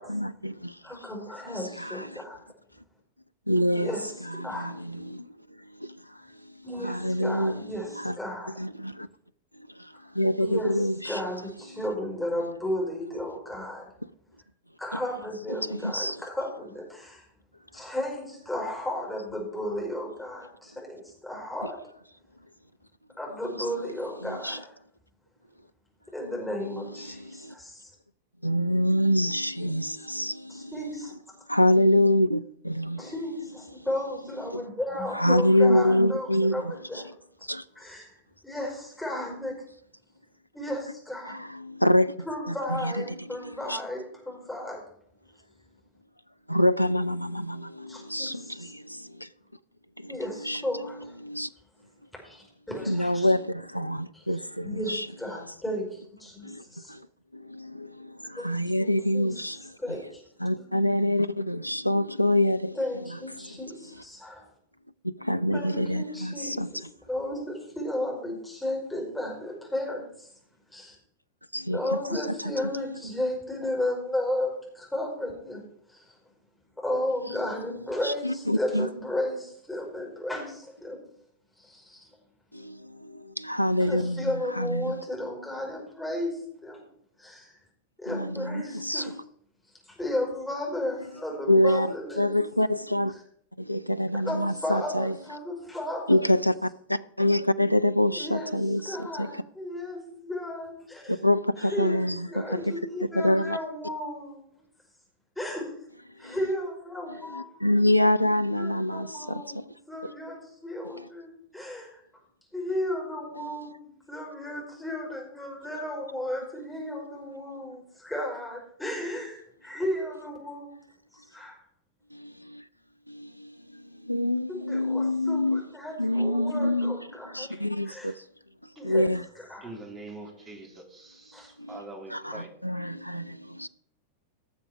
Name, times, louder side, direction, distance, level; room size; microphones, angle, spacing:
voice 1, 0.1-0.8 1.5-2.2 3.5-3.9 4.2-5.3 5.8-6.0 6.8-7.6 7.9-8.2 8.6-9.1 9.8-11.2 15.5-16.2 24.2-24.6 27.0-27.5 28.4-30.7 31.5-33.1 34.5-34.6 35.1-37.0 37.5-37.6 41.2-42.2 42.7-42.9 43.4-43.8 46.5-49.3 50.0-50.1 50.4-50.6 51.2-51.5 52.9-55.1 56.4-57.0 57.3-59.6 60.4-62.8 65.0-66.7 71.5-71.8 78.0-78.9 82.5-85.0 88.1-89.1 91.5-91.9 92.2-93.1 93.6-95.2 96.1-99.4 101.1-102.8 103.1-103.6 106.2-106.3 107.3-109.6 122.1-122.6 123.1-125.6 126.0-127.0 127.3-128.1 128.8-129.2 131.6-131.8 132.1-133.7, left 1 dB, 90° left, 0.4 m, -26 dB
voice 2, 0.8-2.4 3.7-4.8 6.6-8.5 10.4-10.8 11.0-13.8 14.8-17.2 17.7-21.8 23.2-24.7 26.1-27.9 29.6-29.7 30.5-31.1 33.0-37.1 37.8-39.6 40.5-41.3 42.3-44.8 47.9-48.7 50.1-51.1 52.2-53.3 54.1-54.2 54.6-56.9 58.4-58.5 58.8-59.4 59.8-60.2 60.6-60.7 62.8-64.4 65.5-66.6 67.1-70.3 70.7-71.0 71.7-75.6 75.9-76.2 76.8-81.1 81.6-82.1 83.8-86.8 87.2-87.6 88.0-89.2 89.9-92.3 93.1-93.2 94.3-96.4 98.1-98.5 98.8-101.2 101.6-104.6 105.4-105.7 106.2-107.5 108.6-112.0 112.5-120.7 121.1-121.6 124.5-128.1 128.8-129.1 129.5-129.7 131.3-131.5, left 1 dB, 5° left, 5.5 m, -34 dB
voice 3, 129.6-132.5, right 2 dB, 20° right, 3.2 m, -44 dB
17.5 x 7.0 x 5.0 m
figure-of-eight pair, 90°, 0 cm